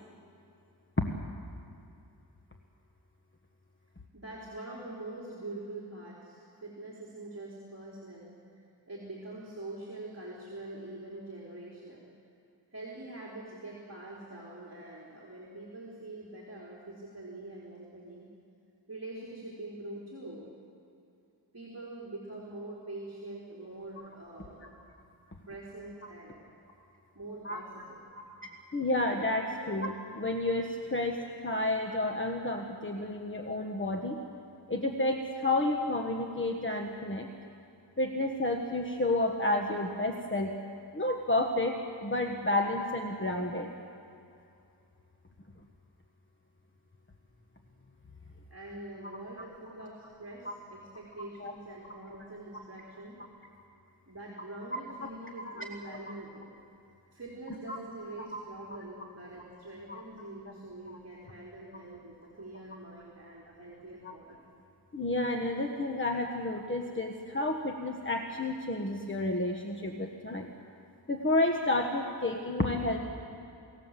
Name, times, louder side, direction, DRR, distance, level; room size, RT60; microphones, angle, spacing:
voice 1, 4.1-12.1 12.7-18.3 18.9-20.5 21.5-24.8 25.5-26.4 26.7-26.8 27.1-28.2 29.5-29.6 48.5-53.3 54.1-56.6 57.1-64.4, right 2 dB, 35° right, -5 dB, 4.2 m, -44 dB
voice 2, 28.7-34.2 34.7-37.3 38.0-40.5 40.9-43.7 50.4-50.5 51.4-51.5 57.7-57.8 58.3-58.4 59.9-60.0 60.9-61.0 64.9-70.5 71.1-73.0, left 2 dB, 30° left, 2 dB, 1.4 m, -30 dB
29.0 x 17.5 x 7.6 m, 2.6 s
wide cardioid pair, 100°, 42 cm